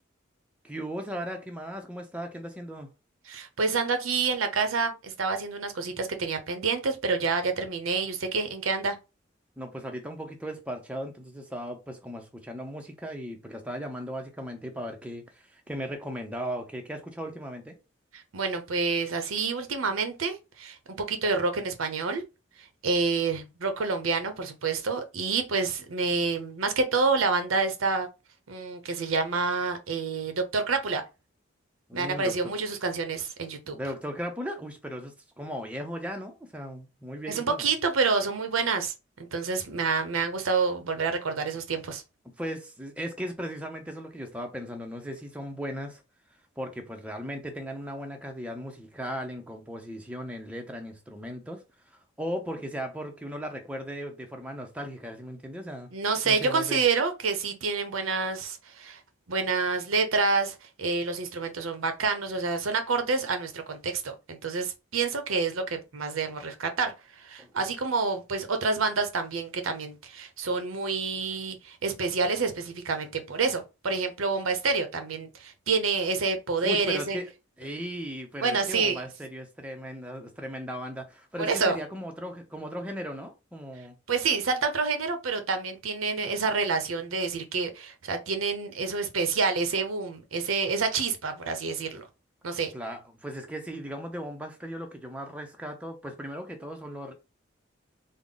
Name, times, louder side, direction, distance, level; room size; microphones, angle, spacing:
voice 1, 0.6-2.9 9.6-17.7 31.9-32.5 33.6-37.6 42.4-46.0 46.6-55.9 56.2-56.8 67.4-67.5 76.6-77.3 77.6-83.9 92.7-97.1, equal, 5° right, 0.5 m, -37 dB
voice 2, 3.3-9.0 18.1-22.2 22.6-28.1 28.5-31.0 31.9-33.8 37.3-42.0 55.9-59.0 59.3-77.2 78.4-79.0 81.4-81.8 84.1-92.0 92.4-92.7, right 4 dB, 90° right, 0.7 m, -28 dB
3.6 x 2.0 x 3.7 m
head